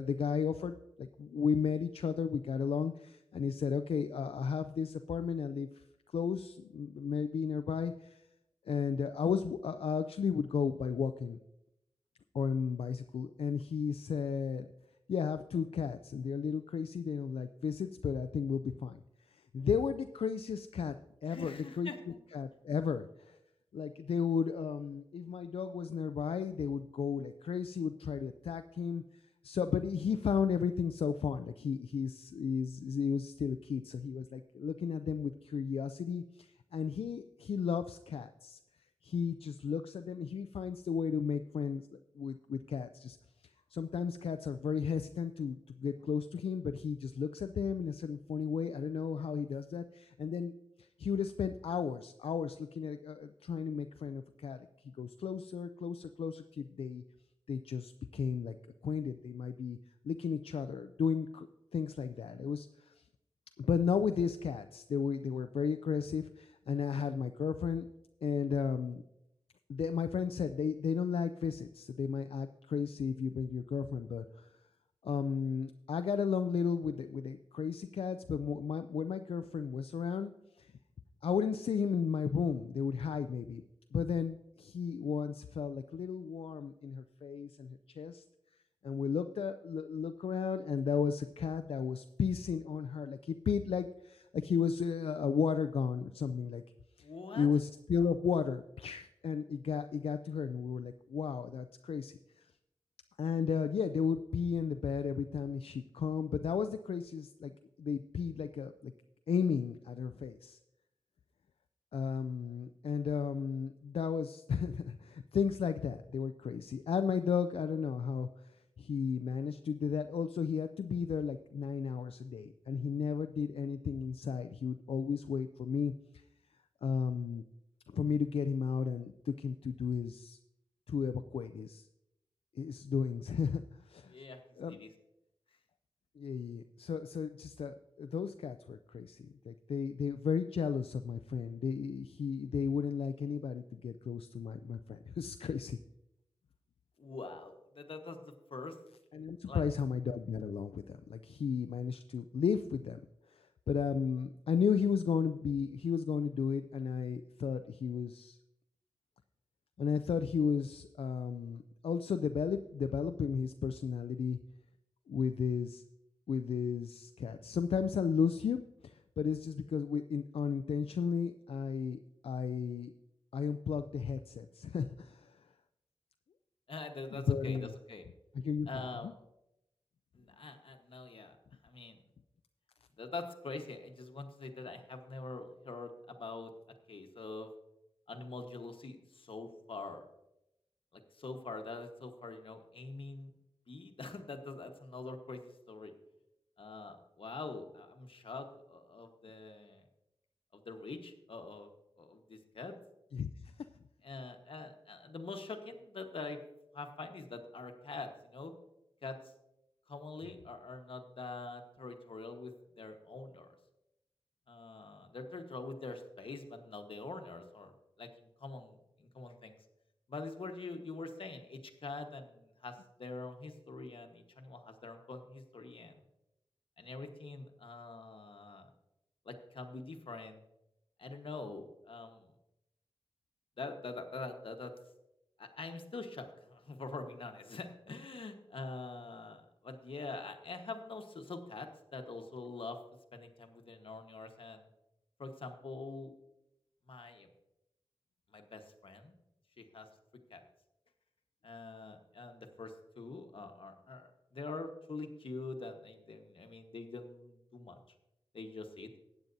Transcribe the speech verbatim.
The guy offered, like, we met each other, we got along, and he said, okay, uh, I have this apartment, I live close, maybe nearby, and uh, I was I actually would go by walking or on bicycle, and he said, yeah, I have two cats, and they're a little crazy, they don't like visits, but I think we'll be fine. They were the craziest cat ever, the craziest cat ever. Like, they would, um, if my dog was nearby, they would go like crazy, would try to attack him. So, but he found everything so fun. Like he, he's, he's, he was still a kid, so he was like looking at them with curiosity, and he, he loves cats. He just looks at them, and he finds the way to make friends with, with cats. Just sometimes cats are very hesitant to, to get close to him, but he just looks at them in a certain funny way. I don't know how he does that. And then he would spend hours, hours looking at, uh, trying to make friend of a cat. He goes closer, closer, closer till they, they just became like acquainted. They might be licking each other, doing c- things like that. It was, but not with these cats. They were, they were very aggressive. And I had my girlfriend, and um, they, my friend said they, they don't like visits. They might act crazy if you bring your girlfriend, but um, I got along little with the, with the crazy cats. But mo- my, when my girlfriend was around, I wouldn't see him in my room. They would hide maybe. But then he once felt like a little warm in her face and her chest. And we looked at, l- look around, and there was a cat that was pissing on her. Like he peed like like he was a, a water gun or something. Like what? It was still of water. And it got, it got to her, and we were like, wow, that's crazy. And uh, yeah, they would pee in the bed every time she'd come. But that was the craziest. Like they peed like a like aiming at her face. Um, and um, that was things like that. They were crazy. And my dog, I don't know how he managed to do that. Also, he had to be there like nine hours a day, and he never did anything inside. He would always wait for me, um, for me to get him out and took him to do his, to evacuate his, his doings. yeah, uh, yeah, yeah. So, so just uh, those cats were crazy. Like they, they were very jealous of my friend. They, he, they wouldn't like anybody to get close to my, my friend. It was crazy. Wow, that, that that's the first. And I'm surprised like, how my dog got along with them. Like he managed to live with them. But um, I knew he was going to be, he was going to do it, and I thought he was, and I thought he was um, also develop, developing his personality with his. with these cats. Sometimes I lose you, but it's just because we in, unintentionally I I I unplug the headsets. uh, that, that's okay. That's okay. I hear you. Um, I, I, no, yeah. I mean, that, that's crazy. I just want to say that I have never heard about a case of animal jealousy so far. Like so far, that is so far. You know, aiming B. that, that that's another crazy story. Uh, wow, I'm shocked o- of the of the reach of, of, of these cats. Uh, uh, uh, the most shocking that I have find is that our cats, you know, cats commonly are, are not that territorial with their owners. Uh, they're territorial with their space, but not the owners, or like in common in common things. But it's what you you were saying. Each cat and has their own history, and each animal has their own history, and and everything uh, like can be different. I don't know. Um, that, that, that, that, that that's I, I'm still shocked for, for being honest. uh, but yeah, I, I have no so, so cats that also love spending time with their owners. And for example, my my best friend, she has three cats, uh, and the first two are, are, are they are truly cute, and they, they, I mean they don't do much. They just eat.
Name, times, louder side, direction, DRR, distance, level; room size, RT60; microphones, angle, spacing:
voice 1, 0.0-5.8 6.1-8.2 8.7-11.4 12.3-14.7 15.1-19.0 19.3-21.9 22.3-23.4 23.7-29.0 29.4-38.6 39.0-41.9 42.2-43.2 43.7-50.5 51.0-54.7 55.0-57.0 57.5-58.6 58.8-59.8 60.0-62.9 63.6-67.9 68.2-69.0 69.7-74.5 75.0-80.7 81.2-83.6 83.9-88.2 88.8-96.6 97.4-102.1 103.2-107.5 107.8-108.9 109.3-110.6 111.9-118.3 118.8-125.9 126.8-127.4 127.9-130.4 130.9-131.9 132.6-134.1 134.6-134.8 136.2-145.8 149.1-153.0 153.4-158.4 159.8-164.4 165.1-165.8 166.3-172.9 173.3-175.3 177.1-177.7 178.3-178.7 179.0-179.1 203.1-203.5, left 6 dB, 85° left, 10 dB, 0.4 m, -34 dB
voice 2, 21.3-22.2 97.0-97.5 134.1-134.9 147.0-148.2 148.5-148.8 149.5-149.6 176.7-178.1 178.7-179.1 180.1-181.4 181.6-182.0 183.0-186.5 186.9-187.5 188.1-190.1 190.9-193.3 193.7-195.9 196.6-199.8 200.5-201.7 202.0-202.8 204.0-206.4 206.7-208.5 209.0-209.3 209.9-213.6 214.5-217.7 218.0-219.6 220.1-226.0 226.8-228.7 229.2-230.4 231.0-232.3 233.6-234.7 235.4-242.8 243.1-244.7 245.2-246.1 246.9-247.3 248.3-249.2 249.6-249.9 250.3-250.4 251.4-257.8 258.3-258.9, left 3 dB, 70° left, 5 dB, 1.2 m, -45 dB
15.0 x 9.1 x 2.7 m, 0.85 s
wide cardioid pair, 65°, 10 cm